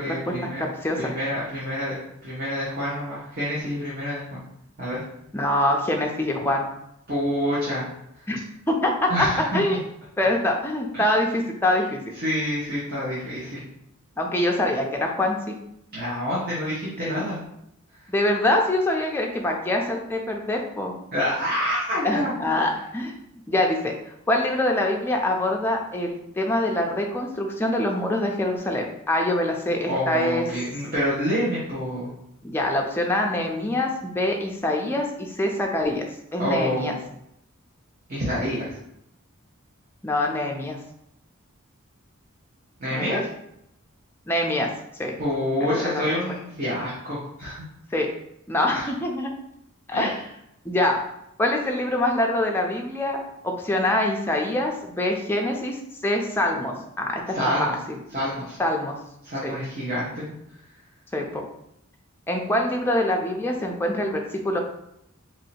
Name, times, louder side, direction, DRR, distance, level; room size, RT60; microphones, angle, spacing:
voice 1, 0.0-0.6 0.9-2.0 2.2-4.4 4.8-5.0 7.1-7.9 9.1-9.6 10.9-11.1 12.2-13.6 15.9-17.4 21.1-22.3 29.9-32.1 36.4-37.0 38.1-38.7 42.8-43.3 45.2-47.6 48.7-48.9 49.9-50.2 57.3-57.7 58.1-58.6 59.2-60.2, equal, 40° right, -8 dB, 0.9 m, -27 dB
voice 2, 0.6-1.1 5.3-6.7 8.3-8.4 8.7-9.3 9.5-9.8 10.2-12.1 14.2-15.5 17.0-17.3 18.1-20.9 22.0-23.1 23.5-30.5 32.4-36.1 36.3-36.9 40.0-40.8 42.9-43.2 44.3-44.7 45.0-45.1 45.8-46.0 47.9-48.1 48.5-49.3 49.9-50.1 50.6-51.0 51.4-53.2 53.4-55.8 56.0-58.0 58.6-59.0 59.4-59.5 61.1-61.4 62.3-64.6, left 1 dB, 10° left, 0 dB, 0.4 m, -24 dB
3.0 x 2.7 x 4.2 m, 0.79 s
head